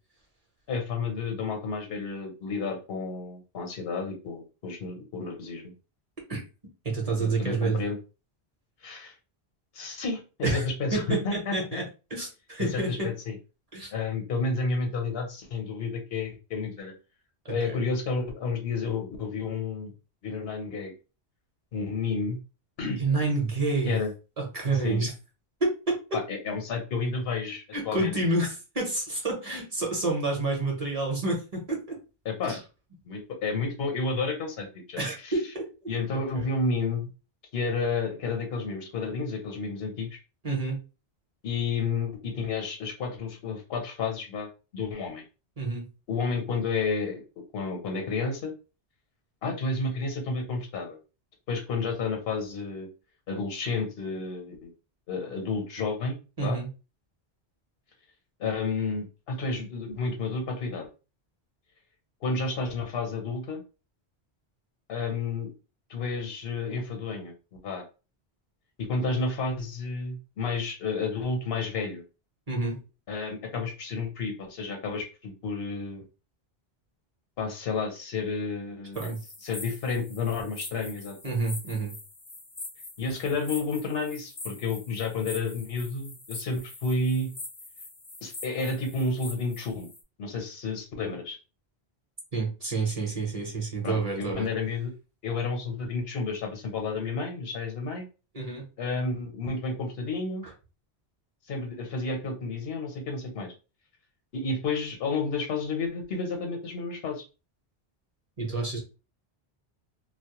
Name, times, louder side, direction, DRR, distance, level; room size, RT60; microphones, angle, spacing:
voice 1, 0.7-5.7 7.2-8.0 8.8-9.1 9.7-11.8 12.6-13.4 13.9-16.9 17.5-19.9 20.2-20.9 21.7-22.4 22.8-23.0 23.8-24.1 24.8-25.0 26.1-28.2 32.2-32.6 33.0-35.3 35.9-37.1 37.5-40.1 41.4-45.2 46.1-47.2 47.5-48.5 49.4-51.0 51.5-52.9 53.3-54.7 55.1-56.2 56.4-56.6 58.4-60.9 62.2-63.6 64.9-65.5 65.9-67.3 67.6-67.8 68.8-72.0 73.1-76.0 77.4-79.1 79.4-81.2 83.0-87.3 88.2-89.9 90.2-91.4 93.8-94.9 95.2-98.1 98.8-100.5 101.5-103.5 104.3-107.2, left 4 dB, 70° left, 3 dB, 0.9 m, -31 dB
voice 2, 6.8-7.8 10.4-10.7 10.9-13.1 13.7-13.9 17.4-17.8 23.0-24.0 24.4-25.1 25.6-26.0 27.7-32.0 32.4-32.6 35.0-35.6 36.4-36.5 40.4-40.8 45.6-45.9 56.4-56.7 72.5-72.8 78.9-79.2 81.2-81.9 92.3-94.5 98.3-98.7 100.4-100.5 108.4-108.8, right 3 dB, 40° right, -1 dB, 0.8 m, -29 dB
sound 1, 78.9-90.0, left 3 dB, 30° left, 0.3 m, -43 dB
2.2 x 2.0 x 2.9 m, 0.32 s
omnidirectional pair, 1.1 m